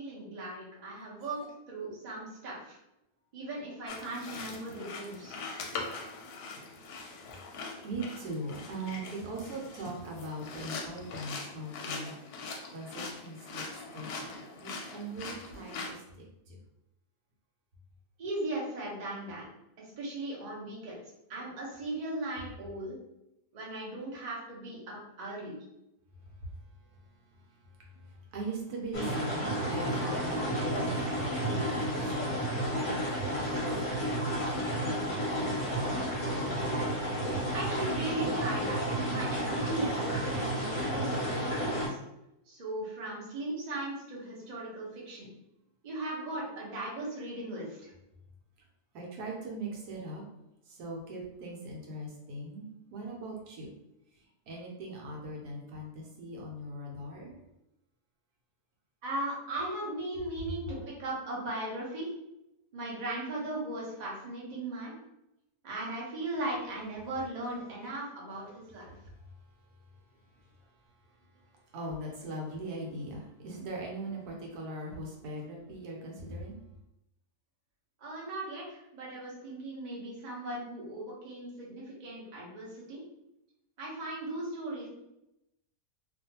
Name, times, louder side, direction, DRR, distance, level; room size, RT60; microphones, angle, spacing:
voice 1, 0.0-2.8 3.3-5.4 18.2-19.5 19.8-21.0 21.3-23.0 23.5-25.5 37.5-42.0 42.5-45.3 45.8-47.9 59.0-62.1 62.7-65.0 65.6-68.9 78.0-83.0 83.8-84.9, right 2 dB, 45° right, -4 dB, 0.5 m, -38 dB
sound 1, 3.9-15.9, left 3 dB, 70° left, 1.0 m, -42 dB
voice 2, 6.3-6.6 7.0-7.1 7.8-13.6 13.9-16.6 26.2-34.5 48.9-50.2 50.7-53.7 54.1-57.4 60.6-60.9 68.4-69.4 70.1-76.6, right 1 dB, 70° right, -1 dB, 1.1 m, -41 dB
deep a small stream in the woods front, 28.9-41.9, equal, 45° left, 0.7 m, -31 dB
2.6 x 2.4 x 2.8 m, 0.87 s
omnidirectional pair, 1.8 m